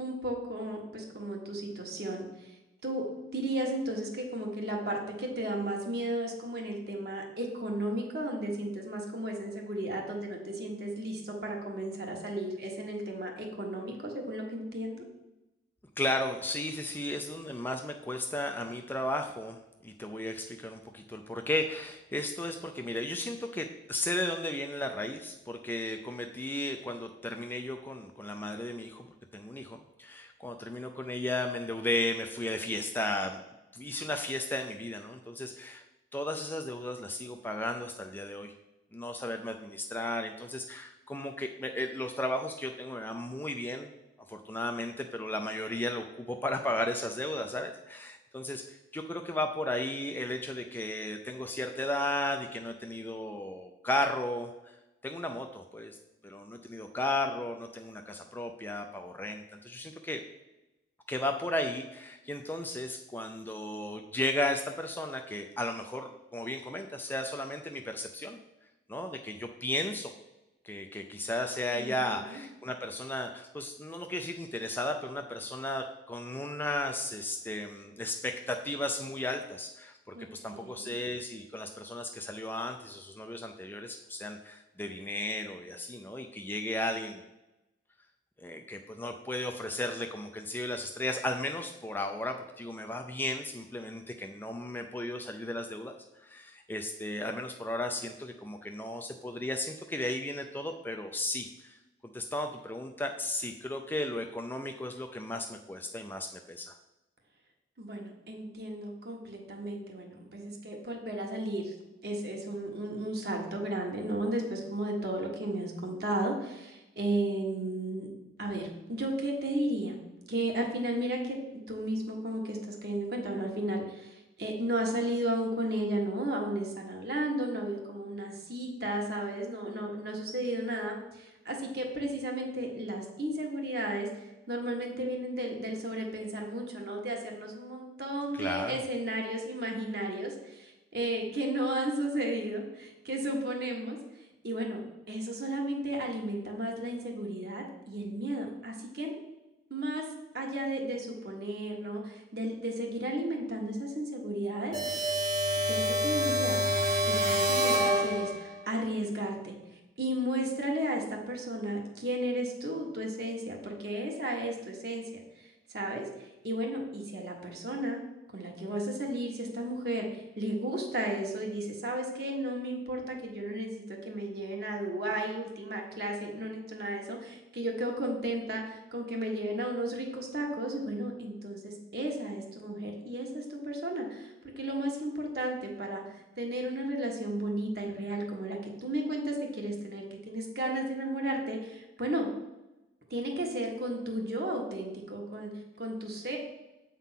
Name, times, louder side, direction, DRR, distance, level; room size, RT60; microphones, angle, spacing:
voice 1, 0.0-2.5 2.8-15.0 71.7-72.4 80.1-81.0 107.8-111.7 112.0-118.1 118.4-120.0 120.3-121.4 121.7-144.8 145.1-149.1 149.7-155.1 155.6-156.6 157.0-165.0 165.4-166.1 166.4-168.0 168.3-186.0 186.4-192.3 193.1-196.4, right 1 dB, 55° right, 1 dB, 1.4 m, -34 dB
voice 2, 16.0-29.1 29.3-33.4 33.7-35.8 36.1-38.5 38.9-43.9 44.3-54.7 55.0-56.0 56.2-60.2 61.1-68.4 68.9-70.1 70.6-87.2 88.4-95.9 96.2-101.8 102.1-106.8 138.3-138.8, left 1 dB, 10° left, 4 dB, 0.3 m, -35 dB
sound 1, 154.7-158.6, equal, 25° right, 0.8 m, -27 dB
8.2 x 3.7 x 5.7 m, 0.97 s
head